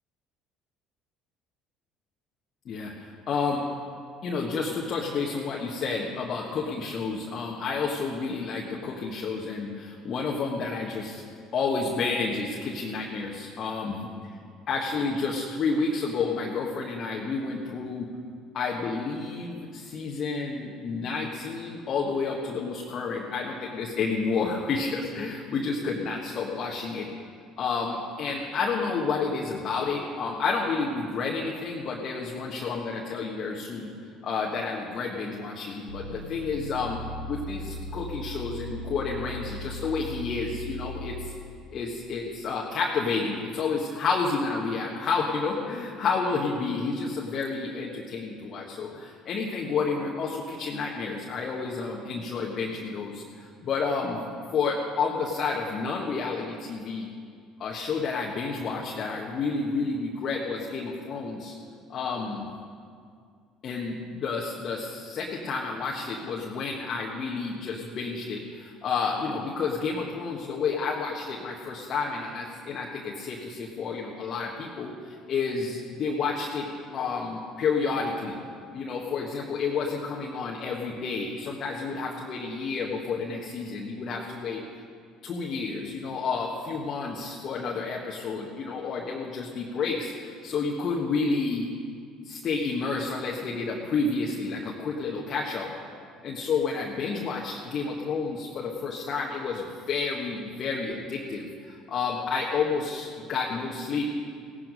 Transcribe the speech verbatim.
Yeah. Um, you know, just to touch base on what you said about cooking shows, um, I also really like the cooking shows, and one of them that I just always binge is Kitchen Nightmares. Um, actually, just three weeks ago, my girlfriend and I we went through, I believe, season nineteen all the way up to the most current. I don't think there's any more. We just we just could not stop watching it. Um, and I don't know what it is about it. Um, I don't really regret anything, but there is one show I'm going to tell you very soon uh, that I regret binge watching. But the thing is, um, with these cooking shows and Gordon Ramsay, just the way he is, you know, it's it's it's uh, captivating. It's always how is he going to react? How you know how will he be? He's just a very entertaining to watch. So anything Gordon Ramsay, also Kitchen Nightmares. I always uh, enjoy binging those. But um, for on the side of non-reality T V, a show that I binge watched that I really, really regret was Game of Thrones. Um, and the the second time I watched it was when I really just binged it. Uh, you know, because Game of Thrones, the way I watched it my first time, and I, and I think it's safe to say for you know a lot of people, is they watched it um, periodically. You know, for example, it wasn't coming on every day. Sometimes you would have to wait a year before the next season. You would have to wait two years, you know, a few months for another episode, you know, or there would just be breaks. So you couldn't really stay immersed unless they did a previously, like a quick little catch up. And so when I binge watched Game of Thrones for the first time, it was very, very addictive. Um, I almost got no sleep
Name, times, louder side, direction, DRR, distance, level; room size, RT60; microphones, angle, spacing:
voice 1, 2.6-3.6 4.2-11.2 11.5-14.4 14.7-18.1 18.5-27.1 27.6-33.9 34.2-37.0 37.3-41.3 41.7-54.2 54.5-57.1 57.6-61.5 61.9-62.5 63.6-76.7 76.9-78.4 78.7-84.6 85.2-91.7 92.2-95.7 96.2-104.2, left 4 dB, 45° left, -1 dB, 1.6 m, -30 dB
sound 1, 35.9-41.5, left 1 dB, 80° left, 1.1 m, -38 dB
16.5 x 12.0 x 5.3 m, 2.3 s
figure-of-eight pair, 55°, 0 cm